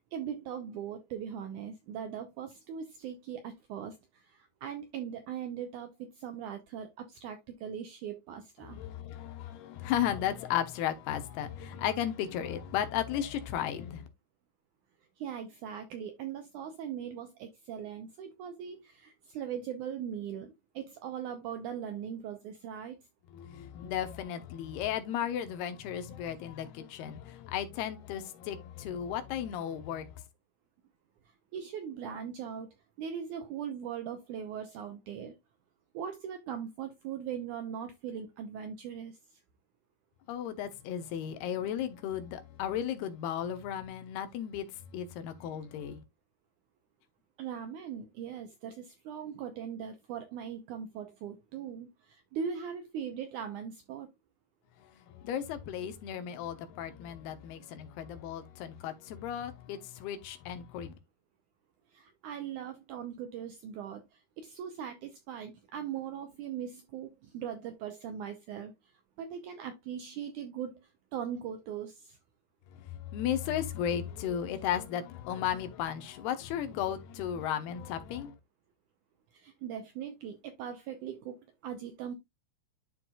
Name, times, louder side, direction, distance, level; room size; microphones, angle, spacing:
voice 1, 0.1-8.8 15.2-23.0 31.5-35.3 35.9-39.4 47.4-54.1 61.9-68.9 69.2-72.2 79.3-82.1, right 8 dB, 80° right, 1.8 m, -40 dB
voice 2, 8.6-14.1 23.3-30.2 40.3-46.0 54.8-61.0 72.7-78.3, left 10 dB, 85° left, 3.1 m, -35 dB
11.5 x 4.4 x 2.3 m
omnidirectional pair, 4.5 m